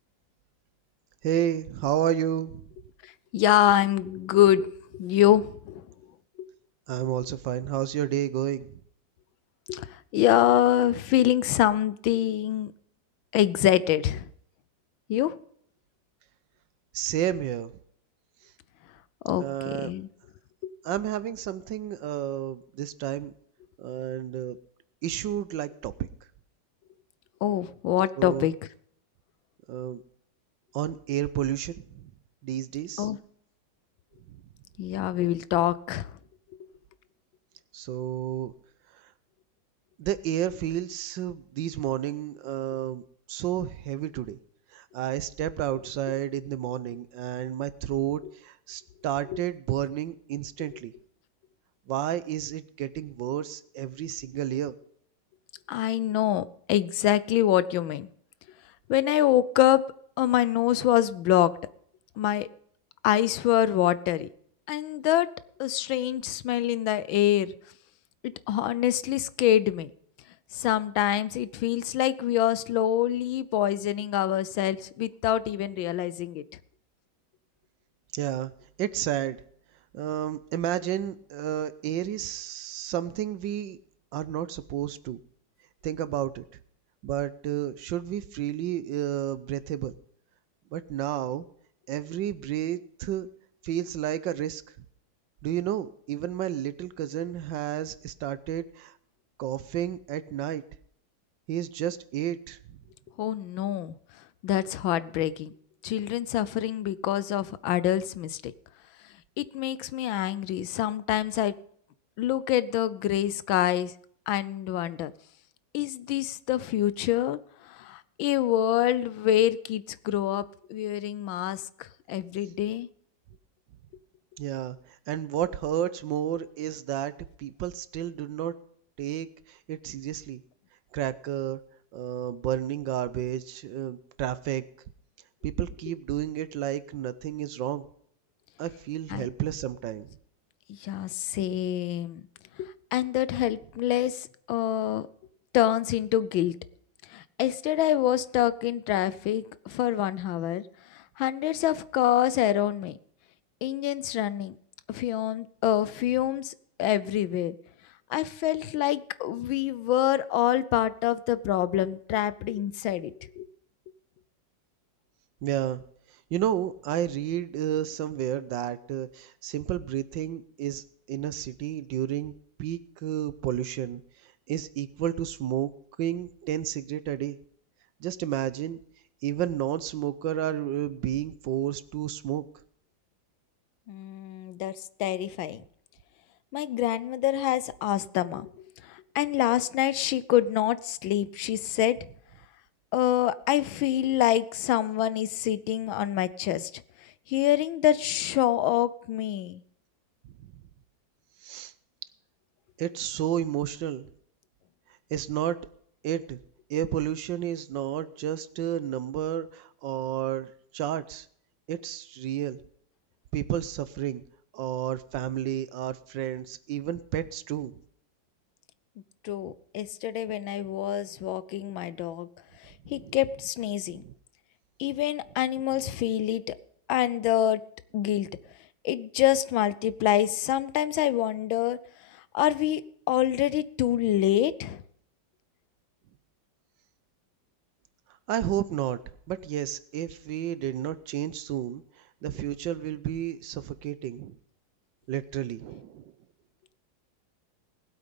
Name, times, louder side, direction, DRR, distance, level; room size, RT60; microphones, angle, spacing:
voice 1, 1.2-2.6 6.9-8.7 16.9-17.7 19.4-19.9 20.8-23.3 23.8-24.6 25.0-26.1 28.2-28.5 29.7-30.0 30.7-32.1 32.4-33.1 37.7-38.5 40.0-44.4 44.7-50.9 51.9-54.7 78.1-78.5 78.8-79.4 79.9-83.8 84.1-85.2 85.8-86.4 87.0-89.9 90.7-91.5 91.9-93.3 93.6-94.6 95.4-98.9 99.4-100.6 101.5-102.8 124.4-124.8 125.1-127.1 127.4-128.5 129.0-130.4 130.9-131.6 131.9-134.6 135.4-137.9 138.6-140.1 165.4-165.8 166.3-172.3 172.6-174.0 174.5-175.7 176.0-177.4 178.0-178.8 179.2-182.4 200.4-200.5 201.4-201.7 202.8-204.1 205.1-205.6 206.0-206.4 206.7-211.3 211.7-212.6 213.3-214.2 214.5-217.7 223.0-223.2 223.9-224.1 238.3-239.0 239.3-241.8 242.2-244.4 245.1-246.1, right 11 dB, 75° right, 15 dB, 1.4 m, -31 dB
voice 2, 3.3-5.8 6.4-6.5 9.7-12.7 13.3-14.3 15.1-15.3 19.2-20.1 27.4-28.5 33.0-33.2 34.8-36.1 49.3-49.4 55.7-58.1 58.9-59.8 60.2-61.5 62.2-62.5 63.0-64.3 64.7-65.3 65.6-67.5 68.2-69.9 70.5-76.4 103.2-103.9 104.4-105.5 105.8-108.5 109.4-111.5 112.2-113.9 114.3-115.1 115.7-117.4 117.8-121.6 122.1-122.9 139.1-139.3 140.8-142.2 142.6-145.1 145.5-146.5 147.1-150.6 151.2-153.0 153.6-154.5 154.9-156.5 156.8-157.5 158.1-163.5 183.9-184.7 185.0-185.6 186.5-188.5 188.9-192.0 192.9-196.7 197.3-199.6 219.2-222.3 222.9-224.0 224.8-226.5 226.9-227.6 227.9-228.3 228.8-231.8 232.3-232.8 233.1-234.8, left 12 dB, 85° left, 17 dB, 1.5 m, -25 dB
19.0 x 8.0 x 5.3 m, 0.63 s
omnidirectional pair, 2.1 m